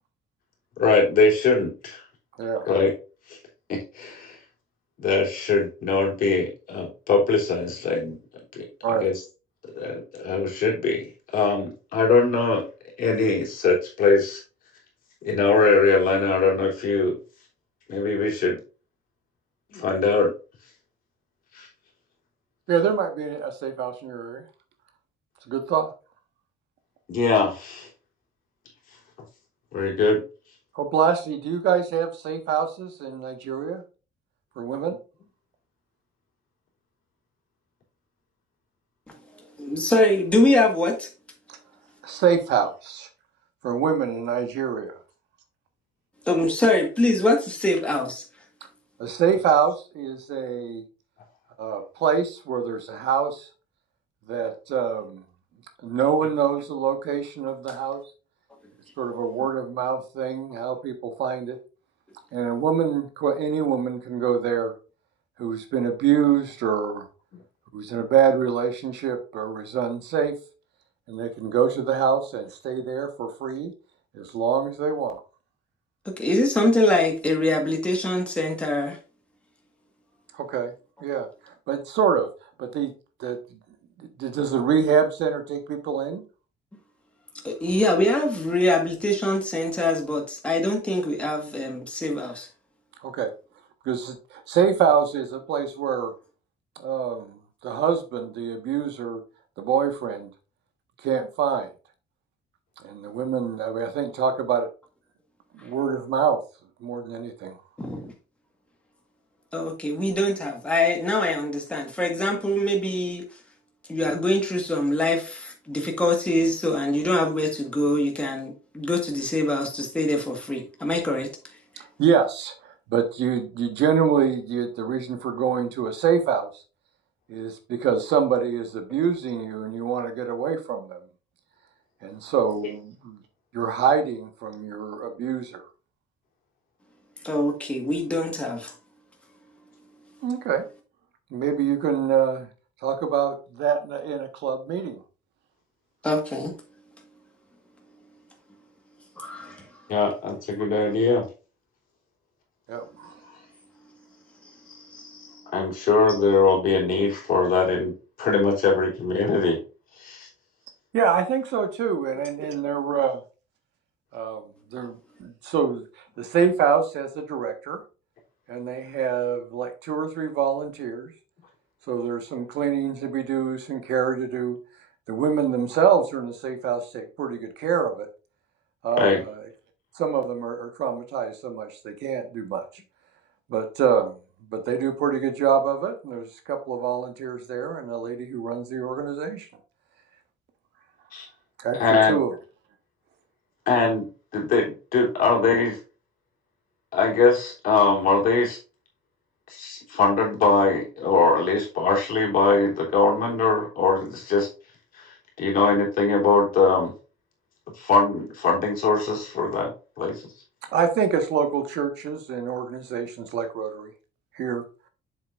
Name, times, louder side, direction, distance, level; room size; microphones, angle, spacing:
voice 1, 0.8-2.0 2.7-2.9 3.3-3.4 3.7-4.4 5.0-8.2 8.5-9.1 9.7-12.7 13.0-14.4 15.2-17.2 17.9-18.6 19.7-20.3 21.5-21.7 27.1-27.9 29.7-30.2 59.3-59.5 149.9-151.2 155.1-155.3 155.5-157.9 158.2-159.6 160.0-160.3 179.0-179.2 191.1-191.3 191.8-192.2 193.7-194.1 194.3-195.8 196.9-198.6 199.5-204.5 204.9-205.1 205.4-206.9 207.8-209.7 210.0-210.3, left 4 dB, 55° left, 3.3 m, -21 dB
voice 2, 22.7-24.4 25.5-25.9 30.7-33.8 34.6-35.0 42.0-43.1 43.6-45.0 49.0-50.8 51.6-53.5 54.3-55.2 55.8-58.0 59.0-61.6 62.3-64.7 65.4-67.0 67.7-70.3 71.1-73.7 74.1-75.2 80.3-80.7 81.0-81.3 81.7-82.3 82.6-82.9 83.2-83.4 84.2-86.2 93.0-93.3 93.8-96.1 96.8-99.2 99.6-100.3 101.0-101.7 102.8-104.7 105.6-106.4 106.8-107.6 122.0-126.5 127.3-131.0 132.0-133.2 133.5-135.6 140.2-140.6 141.3-142.5 142.8-145.0 152.7-153.1 160.9-163.2 164.1-165.8 166.2-167.8 168.5-171.1 171.9-174.6 175.1-178.1 178.8-179.3 179.9-182.6 183.5-184.2 184.5-189.5 191.6-192.3 210.7-213.9 214.3-214.6, right 7 dB, 85° right, 1.5 m, -25 dB
voice 3, 39.6-41.1 46.3-48.3 76.1-79.0 87.4-92.5 107.8-108.1 109.5-113.3 113.9-121.3 137.2-138.7 146.0-146.5 149.2-149.7 154.9-155.0, left 1 dB, 5° left, 1.7 m, -23 dB
7.8 x 7.3 x 2.6 m
cardioid pair, 175°, 17 cm